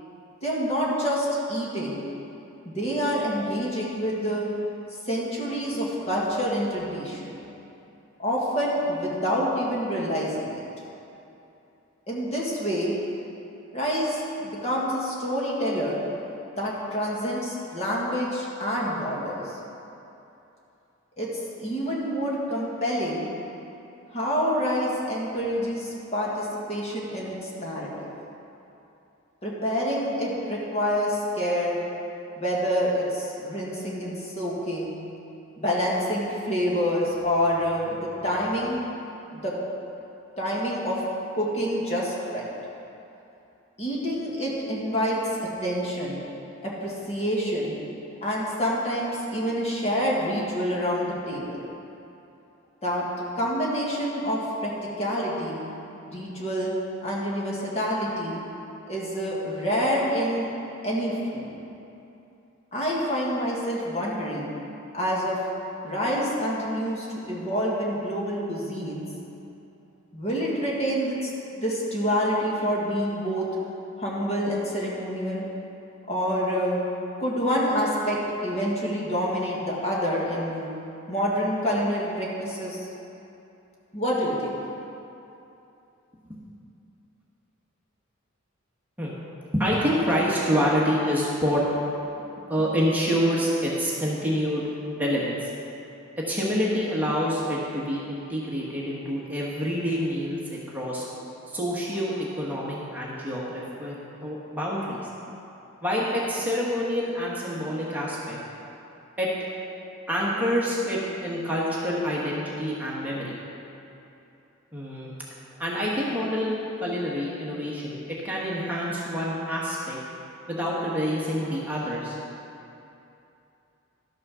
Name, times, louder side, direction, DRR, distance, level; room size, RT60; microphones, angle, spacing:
voice 1, 0.4-2.0 2.7-4.5 5.0-7.4 8.2-10.6 12.1-13.0 13.7-16.0 16.6-19.5 21.2-21.3 21.6-23.3 24.1-27.9 29.4-31.8 32.4-35.0 35.6-38.9 39.3-39.5 40.4-41.0 41.4-42.5 43.8-45.2 45.6-46.2 46.6-47.8 48.2-51.6 52.8-53.0 53.4-54.7 55.0-55.6 56.1-56.7 57.0-58.4 58.9-60.5 60.8-61.5 62.7-64.5 64.9-65.4 65.8-69.0 70.1-73.5 74.0-75.4 76.1-76.8 77.2-80.7 81.1-82.8 83.9-84.6, equal, 30° left, -4 dB, 1.8 m, -27 dB
voice 2, 89.5-92.0 92.5-94.7 95.0-95.5 96.2-101.0 101.5-103.9 104.2-105.0 105.8-108.4 109.2-109.3 110.1-113.4 114.7-115.1 115.5-120.0 120.5-122.2, equal, 10° right, -6 dB, 1.4 m, -27 dB
12.0 x 6.3 x 6.2 m, 2.8 s
head